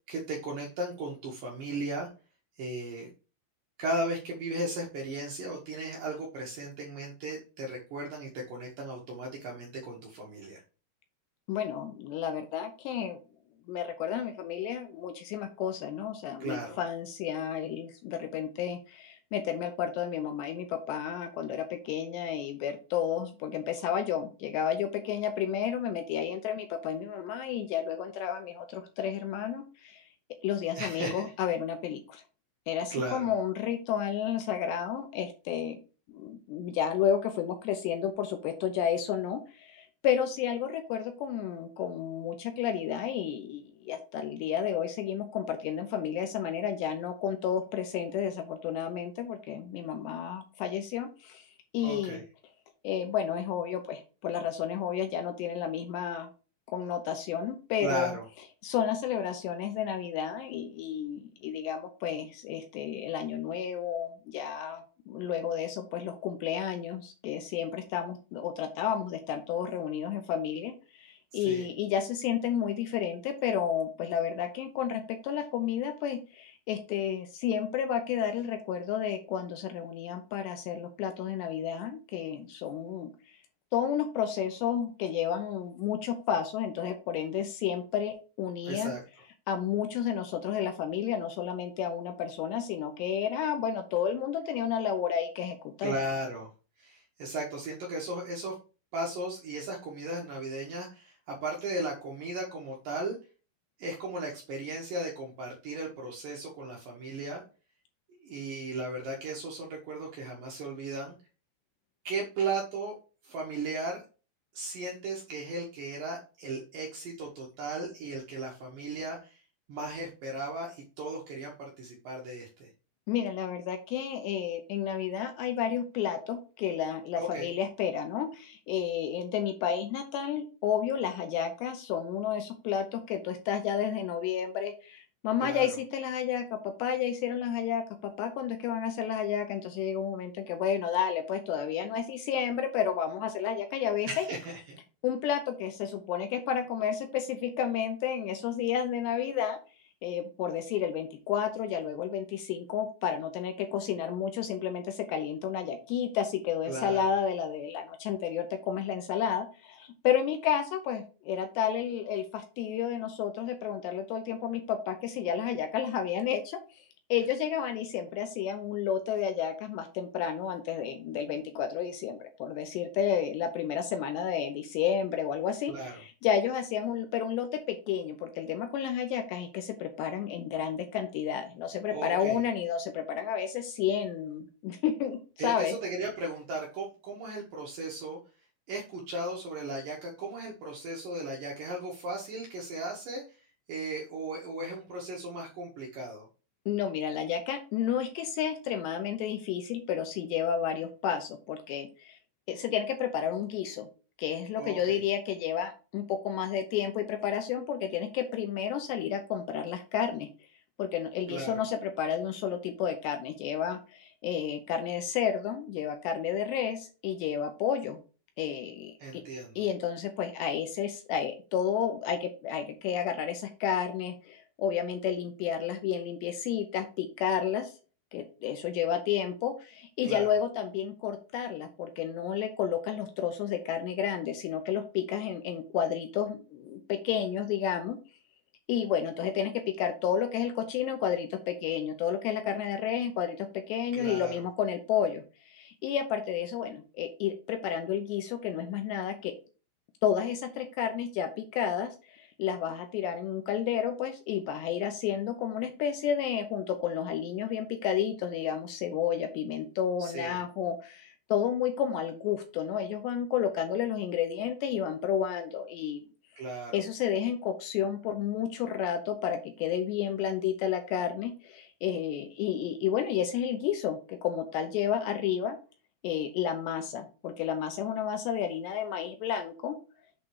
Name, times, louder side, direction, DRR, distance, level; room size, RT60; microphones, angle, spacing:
voice 1, 0.1-2.1 2.6-3.1 3.8-10.6 16.4-16.8 30.8-31.3 32.9-33.3 51.8-52.2 57.8-58.2 71.4-71.7 88.7-89.0 95.8-96.5 96.8-98.5 98.9-103.2 103.8-107.4 108.1-111.2 112.1-113.0 113.2-114.0 114.5-119.4 119.7-122.7 127.2-127.5 135.4-135.7 144.1-144.8 156.7-157.1 175.7-175.9 181.9-182.4 185.4-188.2 188.7-193.2 193.7-196.3 204.6-205.0 211.3-211.6 219.0-219.6 230.0-230.3 243.9-244.4 260.0-260.4 266.4-266.8, right 2 dB, 70° right, -1 dB, 2.1 m, -36 dB
voice 2, 11.5-13.2 13.7-30.0 30.4-32.2 32.7-35.8 36.1-51.5 51.7-52.2 52.8-56.3 56.7-58.1 58.6-83.1 83.7-88.9 89.5-95.9 123.1-144.2 145.0-149.6 150.0-166.6 167.1-185.8 196.7-202.2 202.5-203.9 204.2-210.3 210.8-218.0 218.4-219.2 219.6-227.7 228.1-238.0 238.7-249.3 250.0-266.0 266.7-275.6 276.0-279.8, left 9 dB, 80° left, 7 dB, 2.7 m, -31 dB
8.3 x 3.7 x 4.6 m, 0.34 s
omnidirectional pair, 5.5 m